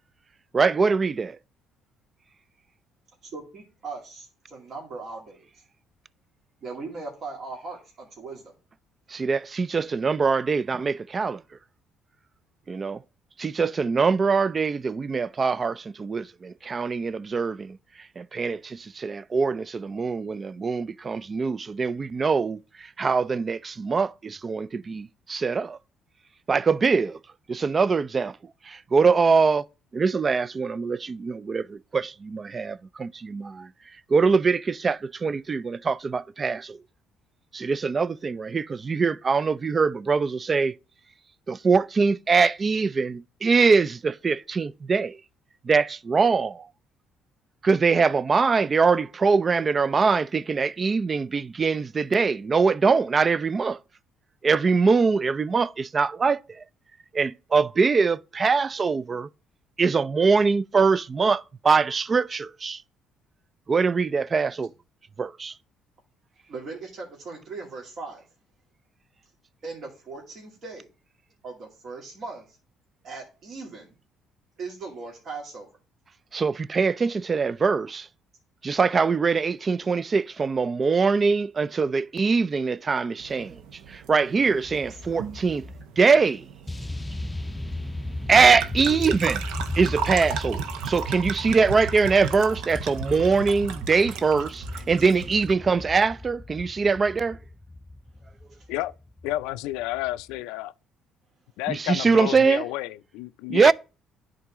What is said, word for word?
Right? Go ahead and read that. So teach us to number our days, that we may apply our hearts unto wisdom. See that? Teach us to number our days, not make a calendar. You know, teach us to number our days that we may apply our hearts into wisdom, and counting and observing and paying attention to that ordinance of the moon when the moon becomes new. So then we know how the next month is going to be set up. Like a bib. Just another example. Go to all, and this is the last one. I'm going to let you know whatever question you might have or come to your mind. Go to Leviticus chapter twenty-three when it talks about the Passover. See, this is another thing right here, because you hear, I don't know if you heard, but brothers will say the fourteenth at even is the fifteenth day. That's wrong. Because they have a mind, they're already programmed in their mind thinking that evening begins the day. No, it don't. Not every month. Every moon, every month, it's not like that. And Abib, Passover, is a morning first month by the scriptures. Go ahead and read that Passover verse. Leviticus chapter twenty-three and verse five. In the fourteenth day of the first month at even is the Lord's Passover. So if you pay attention to that verse, just like how we read in eighteen twenty-six, from the morning until the evening, the time is changed. Right here, it's saying fourteenth day at even is the Passover. So can you see that right there in that verse? That's a morning day first, and then the evening comes after. Can you see that right there? Yep, yep, I see that. I gotta say that. You, That you kind see of what I'm blows me saying? away. You, you, Yep.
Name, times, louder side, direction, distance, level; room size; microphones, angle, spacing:
voice 1, 0.5-1.4 9.1-11.4 12.7-13.0 13.4-25.8 26.5-27.2 27.5-28.4 28.6-29.7 29.9-33.7 34.1-36.8 37.5-40.7 41.5-45.2 45.6-46.7 47.6-53.8 54.4-56.6 57.1-59.3 59.8-62.8 63.7-64.7 65.2-65.5 76.3-78.1 78.6-83.6 83.9-85.7 86.0-86.5 88.3-89.5 89.8-97.4 101.7-102.6 103.5-103.7, right 5 dB, 35° right, 0.3 m, -23 dB
voice 2, 3.3-5.5 6.6-8.4 66.5-68.2 69.6-70.9 71.4-72.4 73.0-73.9 74.6-75.7 98.6-98.7, right 4 dB, 55° right, 2.3 m, -38 dB
sound 1, 83.2-95.5, right 7 dB, 80° right, 0.6 m, -36 dB
sound 2, 84.6-85.8 86.7-100.4, left 1 dB, 10° left, 0.6 m, -36 dB
voice 3, 99.2-100.7 101.6-103.7, left 16 dB, 85° left, 0.3 m, -30 dB
10.0 x 3.9 x 3.6 m
supercardioid pair, 75°, 0 cm